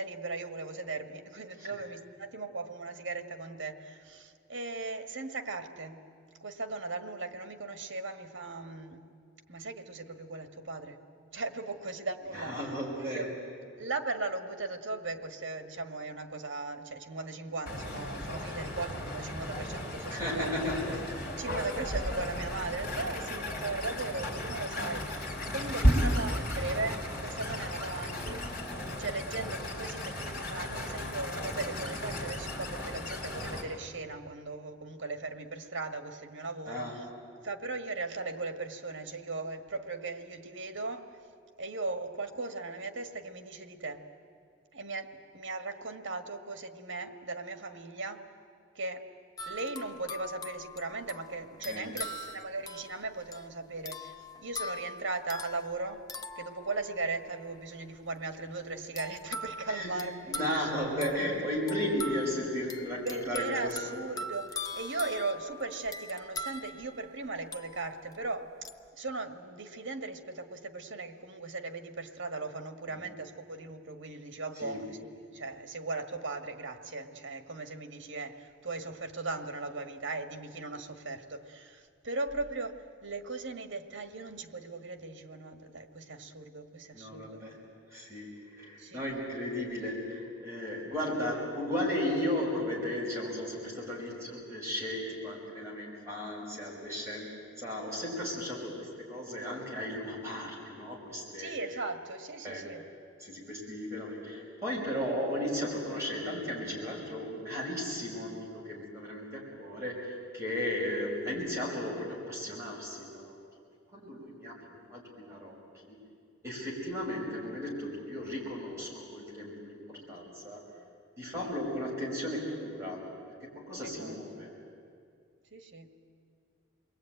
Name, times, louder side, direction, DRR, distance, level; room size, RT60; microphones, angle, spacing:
voice 1, 0.0-6.0 6.4-9.0 9.5-11.0 11.3-12.6 13.0-13.4 13.8-28.5 29.0-37.1 37.4-41.2 41.6-44.0 44.7-45.1 45.3-48.2 48.8-49.0 49.5-56.0 56.4-60.7 63.0-68.5 68.9-75.0 75.3-87.4 88.8-89.1 101.4-102.9 121.3-121.6 123.8-124.5 125.5-125.9, right 3 dB, 70° right, 7 dB, 1.7 m, -38 dB
voice 2, 12.3-13.4 20.1-21.0 36.7-37.1 51.6-51.9 59.7-60.0 60.3-63.9 72.9-73.0 74.6-74.8 86.9-87.6 87.9-97.3 97.6-101.6 102.4-102.7 103.2-113.4 113.9-114.5 114.9-115.6 115.9-116.0 116.4-120.6 121.2-123.1 123.7-124.5, left 1 dB, 15° right, -4 dB, 5.3 m, -35 dB
sound 1, 17.7-33.6, equal, 45° left, 4.6 m, -34 dB
sound 2, 49.4-57.2 59.0-68.2 68.6-68.9, left 2 dB, 20° left, 0.7 m, -42 dB
28.5 x 21.5 x 9.1 m, 2.2 s
head